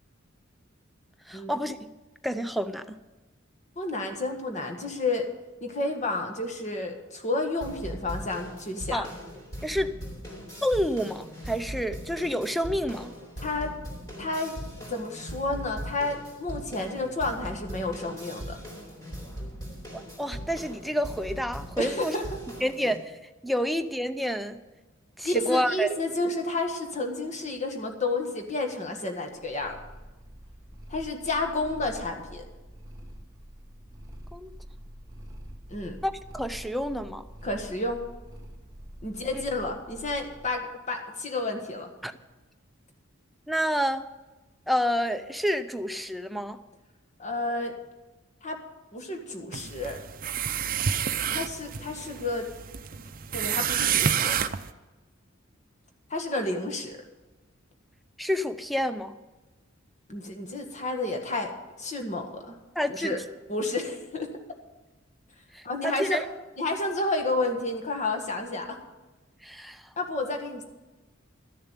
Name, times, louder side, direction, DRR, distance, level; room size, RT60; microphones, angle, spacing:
voice 1, 1.3-1.8 2.2-3.0 8.9-9.1 9.6-9.9 10.6-13.1 19.9-22.2 22.6-23.2 23.4-24.6 25.2-25.9 34.3-34.5 36.0-37.3 42.0-42.1 43.5-44.0 44.7-46.6 58.2-59.1 62.8-63.1 65.5-66.2 69.4-69.8, equal, ahead, 10 dB, 0.6 m, -29 dB
voice 2, 3.8-5.3 5.6-9.1 13.4-13.7 14.2-18.6 21.8-22.4 25.2-29.8 30.9-32.4 35.7-36.0 37.4-38.0 39.0-41.9 47.2-47.7 48.4-48.6 48.9-50.0 51.3-52.5 52.9-53.0 53.3-54.4 56.1-57.0 60.1-61.5 61.8-62.6 62.9-63.2 63.5-64.3 65.6-66.2 66.6-68.8 70.0-70.6, left 2 dB, 35° left, 4 dB, 1.7 m, -31 dB
sound 1, 7.6-23.0, equal, 20° left, 4.0 m, -40 dB
Purr, 29.3-40.6, equal, 20° right, 2.3 m, -46 dB
sound 2, 49.5-54.7, right 8 dB, 45° right, 0.6 m, -29 dB
13.0 x 7.0 x 9.0 m, 1.1 s
head